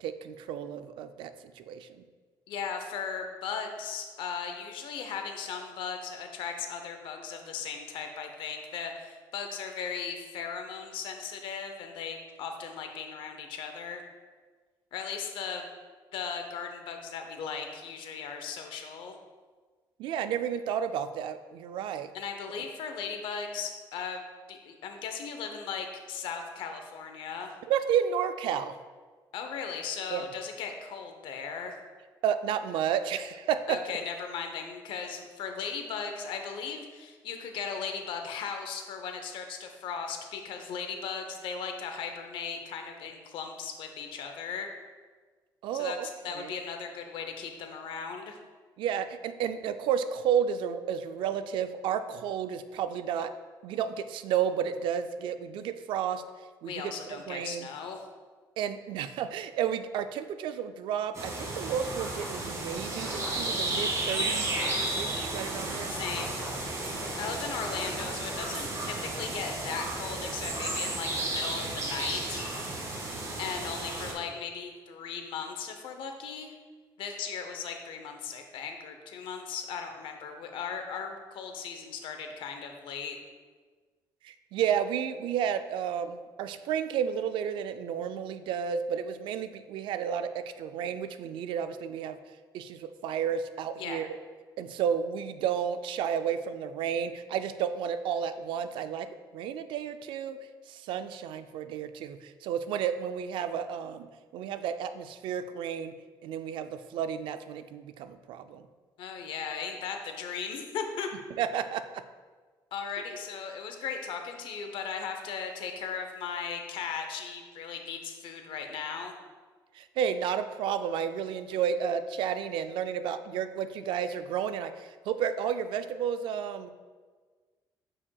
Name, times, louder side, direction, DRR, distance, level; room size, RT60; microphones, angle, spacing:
voice 1, 0.0-2.0 20.0-22.1 27.7-28.8 30.1-30.2 32.2-33.8 45.6-46.1 46.4-46.5 48.8-53.3 53.6-56.2 56.6-56.8 57.1-57.7 58.6-64.5 65.0-65.9 84.2-92.2 92.5-94.1 94.6-100.4 100.7-105.9 106.2-108.6 111.4-112.0 119.8-126.7, right 8 dB, 85° right, 10 dB, 0.3 m, -32 dB
voice 2, 2.5-14.0 14.9-15.7 16.1-19.2 22.1-27.5 29.3-31.8 33.7-44.7 45.7-48.4 56.6-58.0 65.9-66.4 67.2-72.7 73.4-76.5 77.0-83.2 93.8-94.0 109.0-111.1 112.7-119.1, left 6 dB, 80° left, 5 dB, 0.7 m, -37 dB
sound 1, 61.1-74.1, right 2 dB, 40° right, 1.5 m, -33 dB
sound 2, 61.7-63.3 64.2-64.9 65.2-66.5 66.8-68.1, left 1 dB, 15° left, 1.5 m, -44 dB
8.4 x 5.0 x 2.3 m, 1.4 s
cardioid pair, 110°, 8 cm